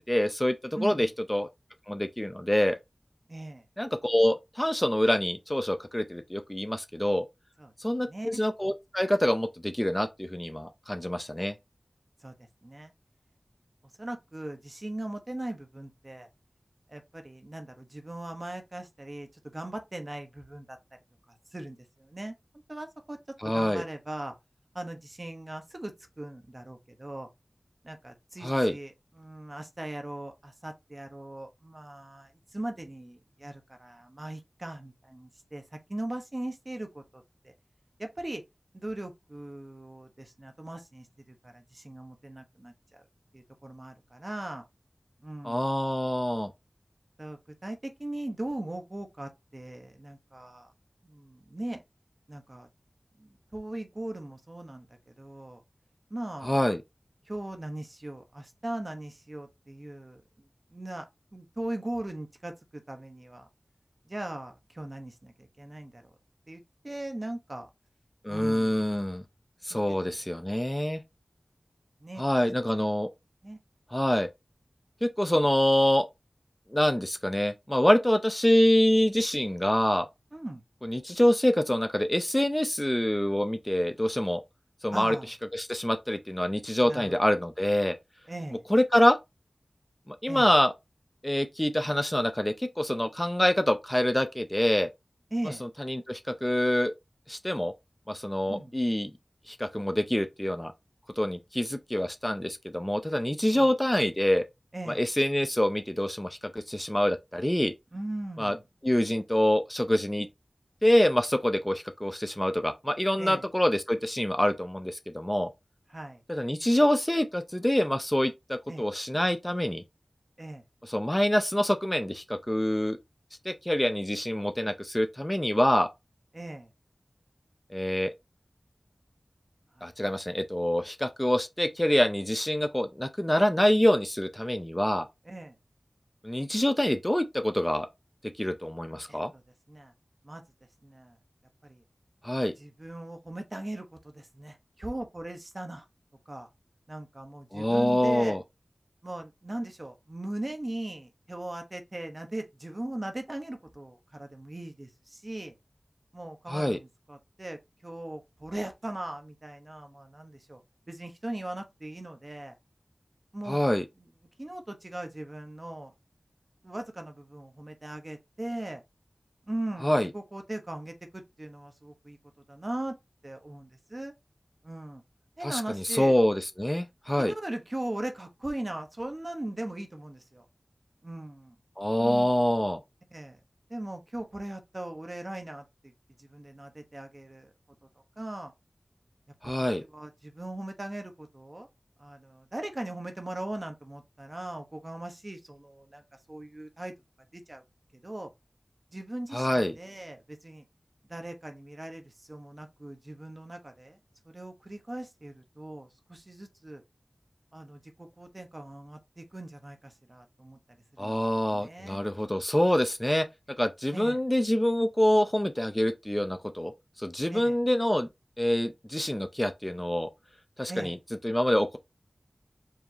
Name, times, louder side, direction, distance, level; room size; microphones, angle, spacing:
voice 1, 0.1-1.5 1.9-2.8 3.8-7.2 7.8-11.6 23.4-23.8 28.4-28.8 45.4-46.5 56.4-56.8 68.2-69.2 69.6-71.0 72.2-73.1 73.9-74.3 75.0-76.1 76.7-80.1 80.8-84.4 84.8-85.2 85.5-87.9 88.7-89.2 90.1-90.7 91.2-94.9 95.6-96.9 97.3-97.7 98.1-99.1 99.5-100.7 101.2-104.5 104.9-107.7 108.4-108.6 108.8-110.3 110.8-115.5 116.3-119.8 120.8-123.0 123.4-125.9 127.7-128.1 129.8-135.1 136.2-137.9 138.4-139.3 142.2-142.5 147.5-148.4 156.5-156.8 163.5-163.8 169.8-170.1 175.4-177.3 181.8-182.8 189.4-189.8 199.3-199.7 211.0-213.3 213.6-216.7 217.0-218.1 218.4-220.1 220.6-221.0 221.2-221.8, left 1 dB, 15° left, 0.6 m, -26 dB
voice 2, 0.8-1.1 3.3-3.6 7.6-7.7 8.0-8.4 12.2-12.3 12.6-12.9 14.0-16.3 16.9-20.8 21.5-22.3 22.7-23.2 23.5-24.3 24.7-27.3 27.8-37.5 38.0-38.4 38.7-42.7 43.3-44.6 45.2-45.6 47.2-50.7 51.0-51.8 52.3-52.7 53.2-55.6 56.1-56.5 57.3-60.2 60.7-61.0 61.3-63.5 64.1-66.0 66.5-67.7 68.3-68.8 69.7-70.2 72.0-72.2 73.4-73.6 80.3-80.6 84.9-85.3 86.8-87.2 88.3-88.6 90.3-90.5 95.3-95.6 98.4-98.7 103.5-103.7 104.7-105.0 107.9-108.6 113.2-113.4 115.9-116.2 118.7-118.9 120.4-120.6 126.3-126.7 129.8-129.9 135.2-135.5 139.1-139.4 139.7-139.9 140.2-140.4 140.8-141.2 141.6-141.8 142.6-145.8 146.3-146.5 146.9-148.4 149.0-155.5 156.1-160.6 160.9-162.6 163.3-163.6 164.4-165.9 166.6-168.8 169.5-172.2 172.5-173.0 173.2-174.1 174.6-175.0 175.4-176.1 177.2-180.4 181.0-181.6 182.0-182.3 183.1-183.4 183.7-185.9 186.2-187.5 188.2-188.5 189.9-191.7 192.0-196.0 196.3-196.9 197.3-197.6 197.9-198.3 198.9-200.6 201.1-204.0 204.3-206.8 207.5-210.6 210.9-211.1 211.5-212.0 213.9-214.2 217.3-217.6 220.7-221.0, right 1 dB, 45° right, 1.0 m, -39 dB
4.8 x 2.9 x 2.8 m
wide cardioid pair, 40°, 0 cm